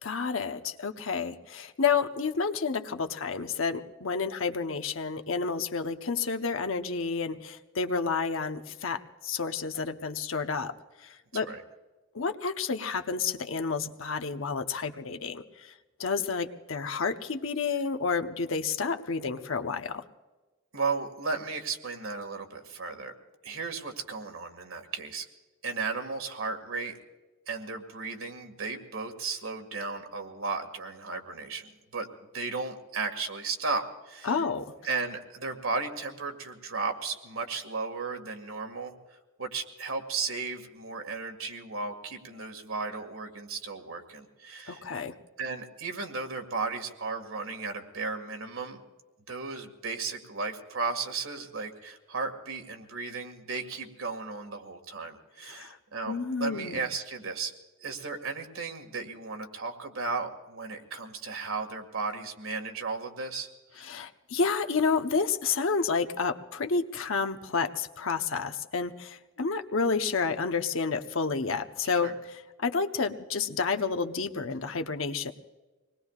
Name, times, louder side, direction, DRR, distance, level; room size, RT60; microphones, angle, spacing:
voice 1, 0.0-10.7 11.0-11.5 12.1-15.7 16.0-20.0 34.2-34.7 44.7-45.1 55.4-55.8 56.1-56.8 63.8-75.3, left 5 dB, 80° left, 6 dB, 0.9 m, -30 dB
voice 2, 20.7-23.2 23.4-25.3 25.6-27.0 27.5-32.1 32.3-34.3 34.8-38.9 39.4-44.8 45.4-48.8 49.3-57.5 57.8-63.5 63.7-63.9 72.0-72.1, right 4 dB, 85° right, 5 dB, 1.9 m, -35 dB
26.0 x 20.0 x 2.4 m, 1.2 s
head